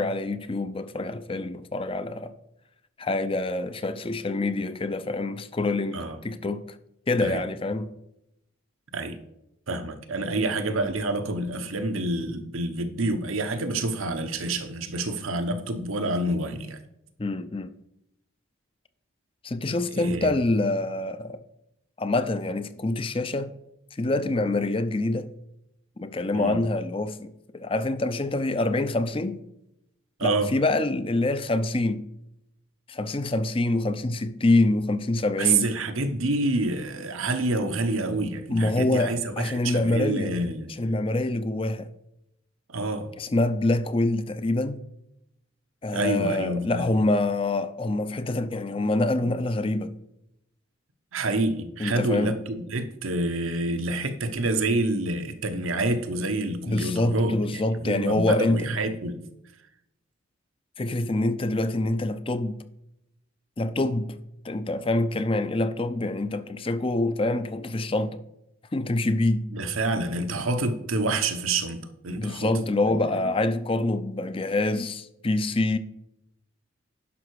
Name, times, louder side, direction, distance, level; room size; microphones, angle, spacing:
voice 1, 0.0-2.3 3.0-6.6 7.1-7.9 17.2-17.7 19.4-21.4 22.0-23.5 23.9-25.3 26.0-29.4 30.2-32.0 32.9-35.7 38.5-40.3 40.8-41.9 43.2-44.8 45.8-49.9 51.8-52.4 56.7-58.7 60.8-62.6 63.6-64.2 64.4-68.2 68.7-69.5 72.2-75.8, left 2 dB, 25° left, 0.5 m, -26 dB
voice 2, 9.7-16.8 19.9-20.3 26.3-26.6 30.2-30.5 35.4-40.7 42.7-43.1 45.9-46.9 51.1-59.3 69.5-73.0, right 2 dB, 80° right, 1.0 m, -28 dB
11.0 x 5.7 x 4.7 m
head